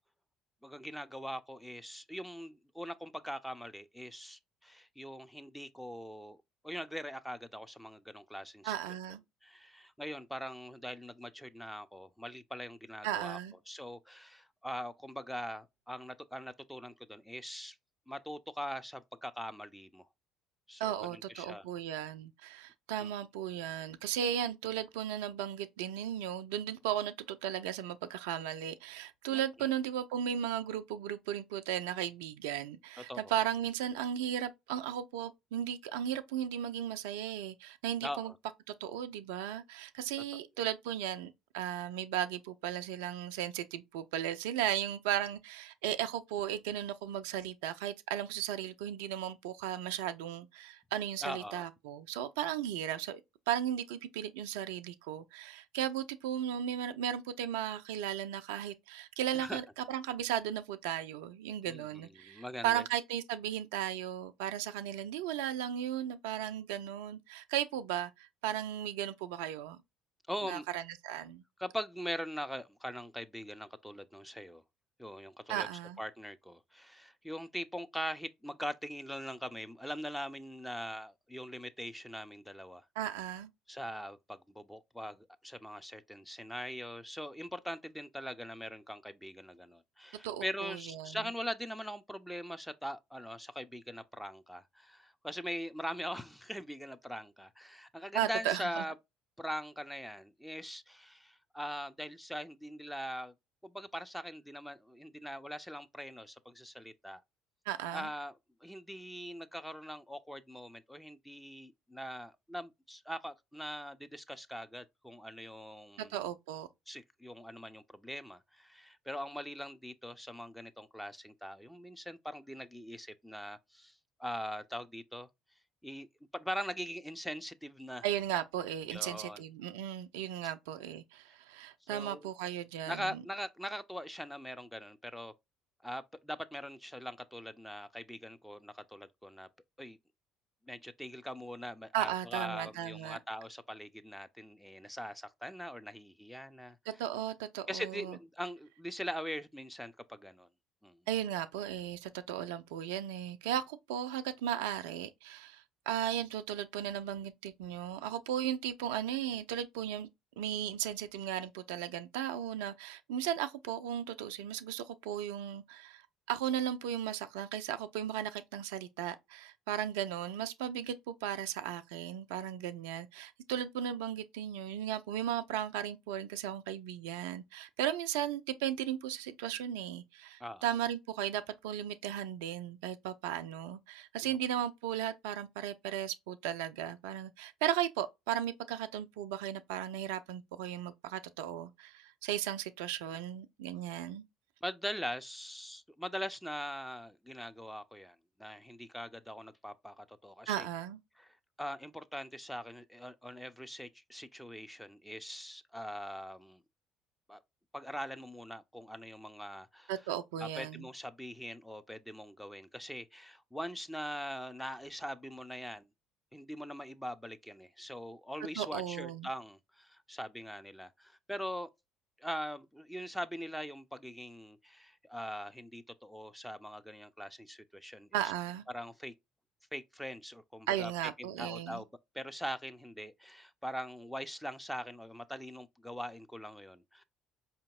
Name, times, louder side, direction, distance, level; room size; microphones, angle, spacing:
voice 1, 0.6-6.4 6.6-8.8 9.4-13.4 13.7-17.8 18.1-20.1 20.7-21.6 23.0-23.1 29.3-29.4 33.1-33.3 38.0-38.4 51.2-51.7 59.3-59.6 61.6-62.9 70.3-70.7 71.6-74.6 75.0-75.7 76.0-82.8 83.7-98.9 99.4-103.3 103.6-107.2 107.9-108.3 108.6-116.2 116.9-125.3 125.8-126.1 126.3-128.1 128.9-129.4 130.4-130.5 131.9-132.2 132.9-135.3 135.8-139.5 139.8-140.0 140.7-146.8 147.7-150.5 150.8-151.0 180.4-180.7 194.6-200.7 201.2-201.3 201.6-206.6 207.3-207.4 207.7-209.9 210.4-215.9 216.3-221.7 222.2-228.2 228.7-229.1 229.7-231.9 232.1-237.0, equal, ahead, 0.5 m, -42 dB
voice 2, 8.6-9.2 13.0-13.5 20.8-38.3 38.8-53.2 53.5-69.8 70.4-71.4 75.5-76.0 83.0-83.5 90.2-91.2 98.1-98.8 107.7-108.1 116.0-116.7 128.0-133.2 141.9-143.2 146.9-148.2 151.1-160.1 160.4-166.0 166.3-194.2 200.5-201.0 209.9-210.9 218.6-219.3 228.1-228.6 230.7-231.8, right 11 dB, 65° right, 0.3 m, -36 dB
5.1 x 2.8 x 2.3 m
figure-of-eight pair, 55°, 0 cm